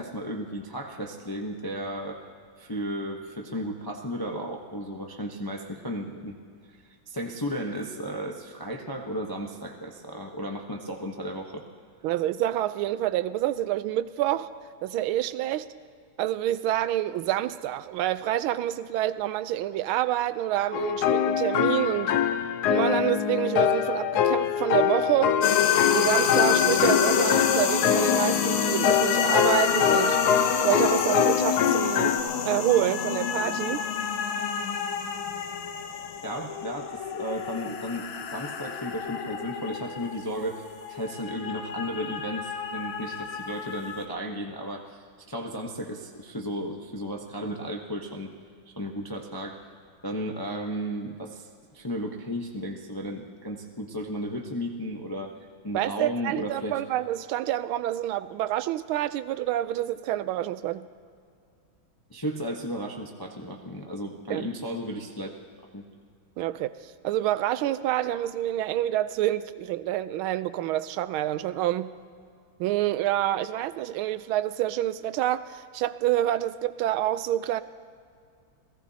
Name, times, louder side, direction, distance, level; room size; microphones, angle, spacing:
voice 1, 0.0-2.2 2.6-6.4 7.1-11.6 36.2-48.3 48.7-49.6 50.0-51.5 51.7-55.3 55.6-56.8 62.1-65.3 65.7-65.8, equal, 30° left, 0.4 m, -34 dB
voice 2, 12.0-14.5 14.8-15.7 16.2-22.2 22.7-25.4 25.9-30.2 30.6-33.8 55.7-60.9 64.3-64.5 66.4-66.8 67.0-71.9 72.6-77.6, right 13 dB, 90° right, 1.4 m, -27 dB
sound 1, 20.7-32.2, left 9 dB, 65° left, 1.1 m, -24 dB
sound 2, 24.1-33.7, left 4 dB, 45° left, 1.7 m, -40 dB
sound 3, 25.4-44.0, left 8 dB, 85° left, 1.8 m, -28 dB
29.5 x 16.5 x 2.8 m
omnidirectional pair, 2.2 m